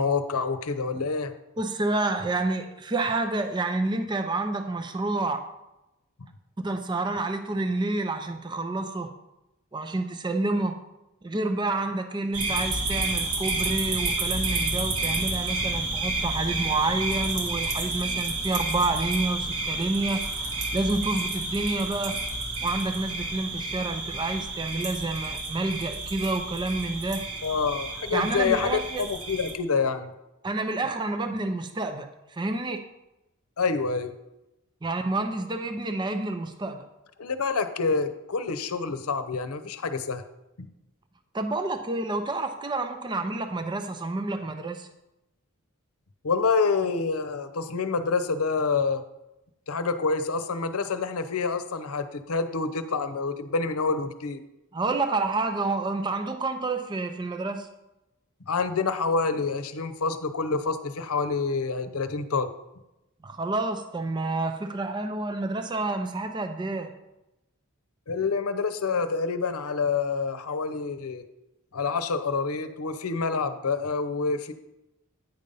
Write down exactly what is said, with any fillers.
مواقع وكده ولا ايه؟ بص بقى، يعني في حاجة، يعني اللي انت يبقى عندك مشروع تفضل سهران عليه طول الليل عشان تخلصه وعشان تسلمه، غير بقى عندك ايه اللي انت عايز تعمل كوبري وكلام من ده وتعملها مثلا تحط حديد معين، والحديد مثلا فيه أربعة لينيا وستة لينيا، لازم تظبط الدنيا بقى. وعندك ناس بتلم في الشارع بتبقى عايز تعملها زي م- ملجأ كده وكلام من ده. اه، حاجات يعني انا من زي حاجات الاخر يقوموا فيها كده يعني. انا من الاخر انا ببني المستقبل، فاهمني؟ ايوه ايوه. يعني المهندس ده بيبني اللي هيبني المستقبل. اللي بالك آه، كل الشغل صعب يعني، مفيش حاجة سهلة. طب بقول لك ايه، لو تعرف كده انا ممكن اعمل لك مدرسه، اصمم لك مدرسه. والله آه، تصميم مدرسة ده دي حاجة كويسة. أصلا المدرسة اللي احنا فيها أصلا هتتهد وتطلع وتتبني من أول وجديد. هقول لك على حاجه، هو انتوا عندكم كام طالب في في المدرسه؟ عندنا حوالي عشرين فصل، كل فصل فيه حوالي تلاتين طالب. خلاص، طب ما فكره حلوه. المدرسه مساحتها قد ايه؟ المدرسة تقريبا على حوالي على عشر قراريط، وفي ملعب بقى، وفي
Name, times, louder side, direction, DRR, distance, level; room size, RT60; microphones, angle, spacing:
voice 1, 0.0-1.3 27.4-30.1 33.6-34.1 37.2-40.2 40.6-40.7 46.2-49.0 49.7-54.4 58.5-62.5 68.1-71.2 71.7-74.5, left 4 dB, 85° left, 11 dB, 0.8 m, -27 dB
voice 2, 1.6-5.5 6.6-9.1 9.7-10.8 11.2-22.2 22.6-27.2 28.1-29.0 30.4-32.8 34.8-36.9 41.3-44.9 54.7-57.7 63.2-66.9, right 2 dB, 20° right, 7 dB, 0.5 m, -29 dB
sound 1, 12.3-29.5, right 2 dB, 85° right, 1.4 m, -30 dB
9.3 x 5.3 x 5.4 m, 0.94 s
head